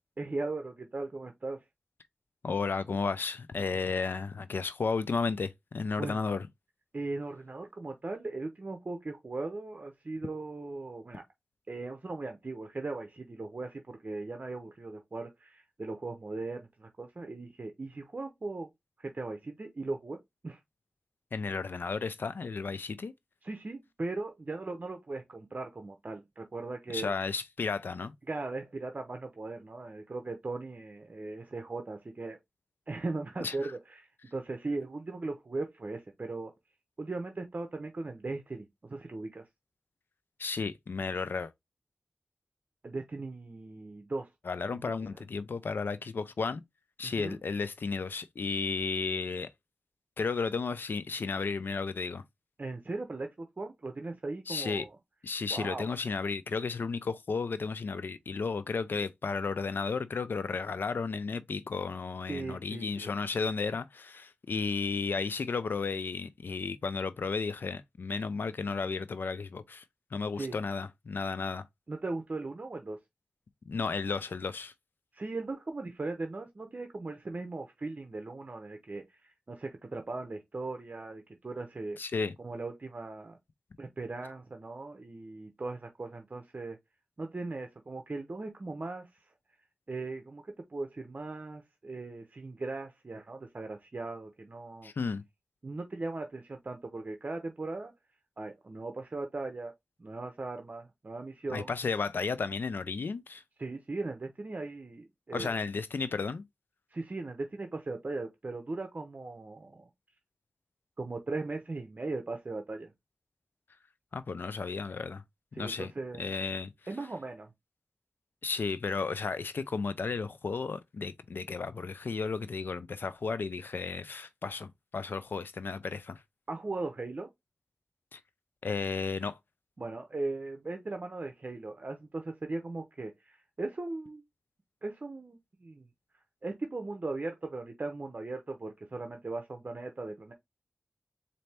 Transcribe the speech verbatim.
Hey Álvaro, ¿qué tal? ¿Cómo estás? Hola, ¿cómo vas? Eh, ¿a qué has jugado últimamente en el Pues ordenador? en ordenador como tal, el último juego que he jugado ha sido, bueno, eh, es uno muy antiguo, el G T A Vice City. Lo jugué así porque ya me había aburrido de jugar de los juegos modernos, todas esas cosas, y dije, ¿y si juego el juego G T A Vice City? Y lo jugué. ¿En el ordenador está el Vice City? Sí, sí, pero ya no lo, no lo puedes comprar como tal. Recuerda O que sea, es pirata, ¿no? cada vez pirata más no poder, ¿no? Eh, creo que Tony eh, eh, es E J, así que no me acuerdo. Entonces sí, el último que lo jugué fue ese, pero últimamente he estado también con el Destiny, no sé si lo ubicas. Sí, me lo El Destiny dos. regalaron para un montón de tiempo para la Xbox One. Sí, el, Ujú. el Destiny dos. Y creo que lo tengo sin, sin abrir, mira lo que te digo. ¿En serio? ¿Para el Xbox One? ¿Lo tienes ahí Sí, como... sí, sí, lo tengo ¡Wow! sin abrir. Creo que es el único juego que tengo sin abrir. Y luego creo que para el ordenador, creo que lo regalaron en Epic o en Sí, sí, Origins o sí. no sé dónde era. Y ahí sí que lo probé. Y, y cuando lo probé dije, menos mal que no lo he abierto para Xbox. No me gustó Sí. nada, nada, nada. ¿No te gustó el uno o el dos? No, el dos, el dos. Sí, el dos es como diferente, ¿no? No tiene como ese mismo feeling del uno, de que, no sé, que te atrapaba en la historia, de que tú eras eh, Sí, como la última esperanza, ¿no? Y todas esas cosas. Entonces, no tiene eso. Como que el dos es como más, eh, como que te puedo decir, más eh, sin gracia, ¿no? Desagraciado, que no, hmm, no te llama la atención tanto, porque cada temporada hay un nuevo pase de batalla, nuevas armas, nueva ¿hay misión. pase de batalla también en Origins? Sí, sí, en el Destiny hay... O sea, en eh, el Destiny, perdón. Sí, sí, en el Destiny hay pase de batalla, pero dura como, como tres meses y medio el pase de batalla. Ah, pues no lo sabía, la verdad. Sí, No sé. entonces Eh, es más o menos. Sí, pero, o sea, es que como tal el juego, ¿de, de qué va? Porque es que yo lo que te digo, lo empecé a jugar y dije, "Pf, paso, paso el juego, este me da pereza". ¿Has jugado Halo? Eh, no, Bueno, eh, es de la mano de Halo. Ah, entonces sería como que es un, es un, es tipo mundo abierto, pero ni tan mundo abierto porque solamente vas a un planeta de planeta.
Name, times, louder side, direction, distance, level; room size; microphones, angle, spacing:
voice 1, 0.2-1.6 6.0-6.2 6.9-11.2 11.7-18.7 19.0-20.2 20.4-20.6 23.4-27.1 28.3-32.4 32.9-36.5 37.0-39.5 42.8-44.3 44.7-45.2 47.0-47.4 52.6-55.0 55.5-55.9 62.3-63.1 70.4-70.6 71.9-73.0 75.1-82.0 82.4-83.4 83.8-86.8 87.2-89.3 89.9-94.9 95.6-97.9 98.4-99.7 100.0-101.7 103.6-105.5 106.9-109.9 111.0-112.9 115.5-116.3 116.9-117.5 126.5-127.3 129.8-134.2 134.8-135.9 136.4-140.3, right 3 dB, 50° right, 0.7 m, -38 dB
voice 2, 2.4-6.5 21.3-23.1 26.9-28.1 33.4-33.7 40.4-41.5 44.5-46.6 47.0-49.5 50.2-52.2 54.5-54.9 55.2-69.8 70.1-71.6 73.7-74.7 82.0-82.3 94.8-95.2 101.5-103.4 105.3-106.4 114.1-115.2 115.5-115.9 116.2-116.7 118.4-126.2 128.1-128.2 128.6-129.4, left 4 dB, 80° left, 0.4 m, -33 dB
4.2 x 2.7 x 3.3 m
wide cardioid pair, 55°, 3 cm